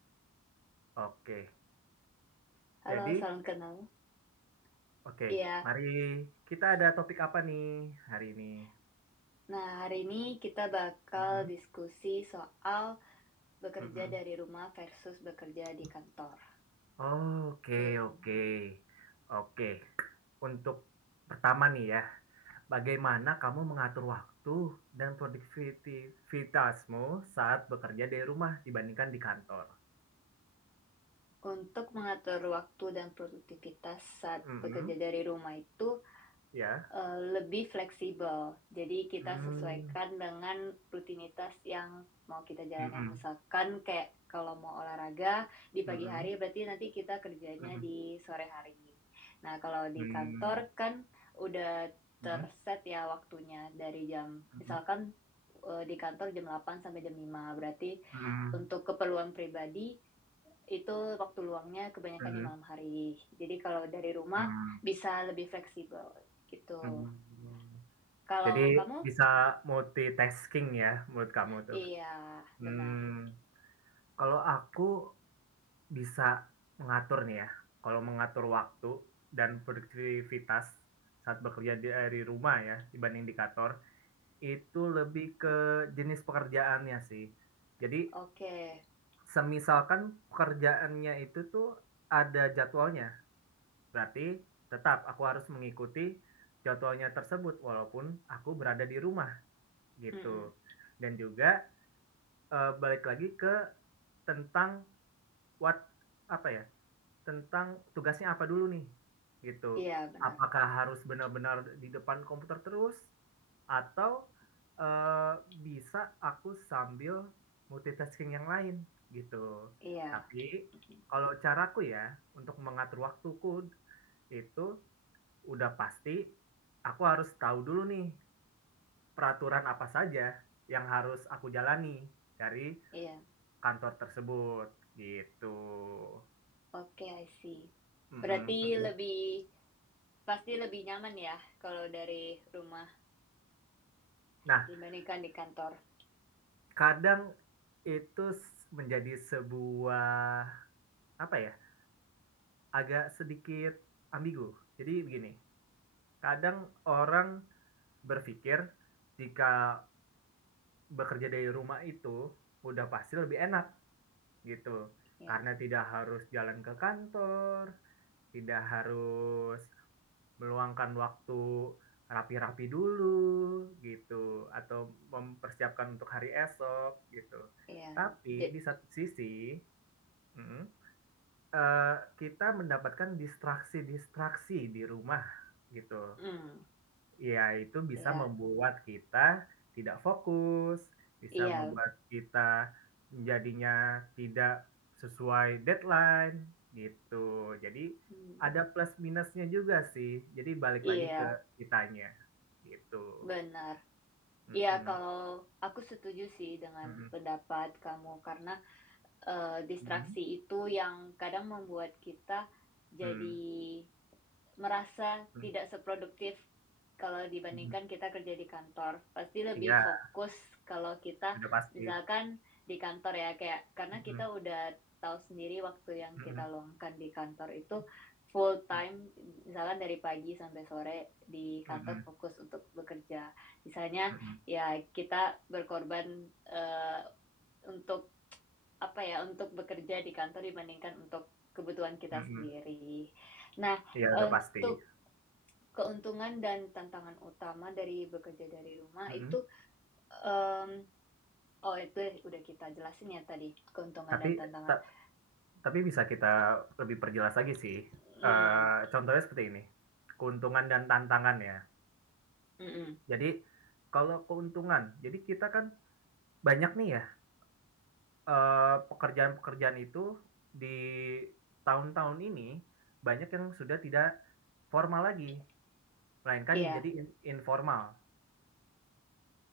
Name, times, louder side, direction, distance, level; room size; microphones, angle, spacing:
voice 1, 1.0-1.5 2.9-3.3 5.1-5.3 5.6-8.7 11.3-11.5 13.8-14.1 17.0-20.1 20.4-20.8 21.3-22.2 22.5-29.7 34.4-34.9 36.5-36.9 39.2-40.0 42.8-43.2 45.9-46.2 47.6-47.9 50.0-50.5 52.2-52.5 54.7-54.8 58.1-58.6 62.2-62.5 64.4-64.8 66.8-67.8 68.4-71.8 72.6-73.4 74.2-75.1 75.9-76.5 76.8-79.0 79.3-80.7 81.2-83.8 84.4-87.3 87.8-88.1 89.3-91.8 92.1-93.2 93.9-94.4 94.7-96.2 96.6-99.4 100.0-100.5 100.8-101.7 102.5-103.7 104.3-104.8 105.6-105.9 106.3-106.7 107.3-108.9 109.4-109.8 110.2-113.0 113.7-114.3 114.8-117.3 117.7-119.7 120.1-120.6 121.1-123.7 124.3-124.8 125.4-126.3 126.8-128.2 129.2-130.4 130.7-132.1 132.4-132.8 133.6-134.7 135.0-136.2 138.1-138.5 138.8-138.9 144.5-144.8 146.8-147.3 147.9-150.6 151.2-151.6 152.7-153.8 154.1-155.4 156.2-157.5 158.0-158.7 159.2-159.8 160.9-162.3 162.6-163.7 164.4-164.9 165.3-167.8 168.3-169.6 170.4-171.7 172.1-177.5 178.0-178.6 179.0-179.6 180.4-180.7 181.5-186.2 187.2-189.5 189.8-190.8 191.2-192.8 193.1-194.6 195.0-197.9 198.4-201.4 201.7-202.1 202.6-203.3 204.5-204.6 206.8-207.1 209.8-210.0 213.0-213.3 217.5-217.7 219.6-220.1 221.3-221.9 224.1-224.2 226.2-226.5 231.7-232.0 234.2-234.4 242.1-242.5 244.0-244.7 249.1-249.3 254.1-254.4 254.7-254.8 255.6-257.9 258.2-259.7 260.2-261.7 263.1-263.4 263.9-265.8 266.4-267.1 268.3-270.2 270.5-271.3 271.7-272.6 273.0-274.2 274.7-275.4 276.2-277.9, right 7 dB, 85° right, 0.4 m, -34 dB
voice 2, 2.8-3.9 5.3-5.7 8.6-8.7 9.5-13.2 13.6-16.5 17.8-18.4 31.4-34.4 34.7-36.3 36.9-48.7 49.1-51.9 52.2-55.1 55.6-60.0 60.7-66.1 66.7-67.1 68.3-69.0 71.7-72.9 84.7-85.0 88.1-88.8 100.1-100.5 109.8-110.4 119.8-120.3 132.9-133.2 136.7-137.7 138.2-139.4 140.3-143.0 144.8-145.8 165.2-165.3 177.7-178.1 178.4-178.5 186.2-186.6 188.0-188.3 191.3-191.7 198.1-198.4 200.8-201.4 203.2-203.8 204.5-209.0 209.3-211.9 212.3-212.5 212.9-213.9 214.6-216.4 217.0-222.4 222.7-224.7 225.0-237.1 237.6-238.0 238.8-241.2 241.5-244.7 245.7-249.7 250.1-250.9 251.6-254.7 258.1-258.6 262.6-263.0 276.5-276.8, left 1 dB, 5° left, 0.4 m, -40 dB
3.1 x 2.0 x 2.4 m
head